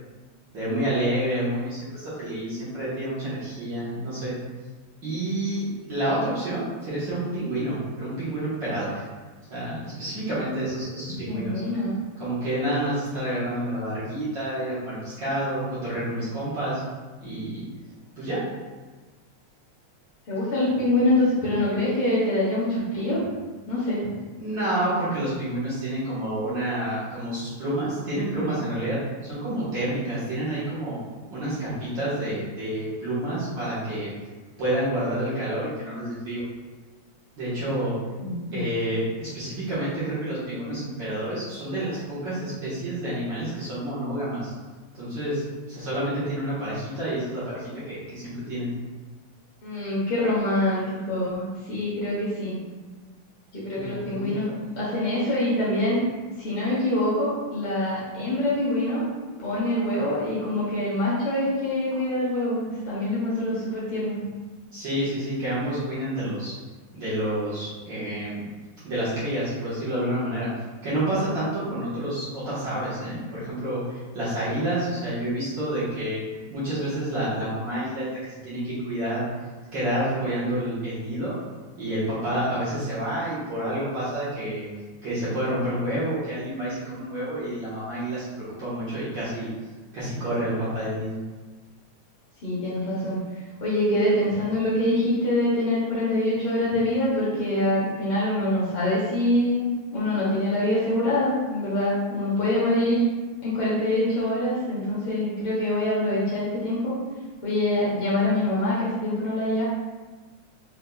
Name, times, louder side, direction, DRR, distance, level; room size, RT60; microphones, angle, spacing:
voice 1, 0.5-4.3 5.0-9.0 9.5-11.6 12.2-16.8 17.2-17.6 18.2-18.4 24.3-31.0 31.3-34.1 34.6-36.4 37.4-37.9 38.5-44.5 44.9-48.7 53.7-54.3 64.7-66.5 66.9-68.4 68.8-70.5 70.8-76.2 76.5-79.2 79.7-81.4 81.8-84.7 85.0-89.5 89.9-91.1, right 1 dB, 50° right, -11 dB, 1.7 m, -29 dB
voice 2, 11.1-11.9 20.3-23.2 23.7-24.1 38.2-38.7 49.6-52.6 53.5-56.0 56.4-59.0 59.4-64.2 92.4-93.2 93.6-103.0 103.4-107.0 107.4-109.6, left 1 dB, 60° left, -8 dB, 1.5 m, -25 dB
5.3 x 3.6 x 2.3 m, 1.3 s
omnidirectional pair, 3.4 m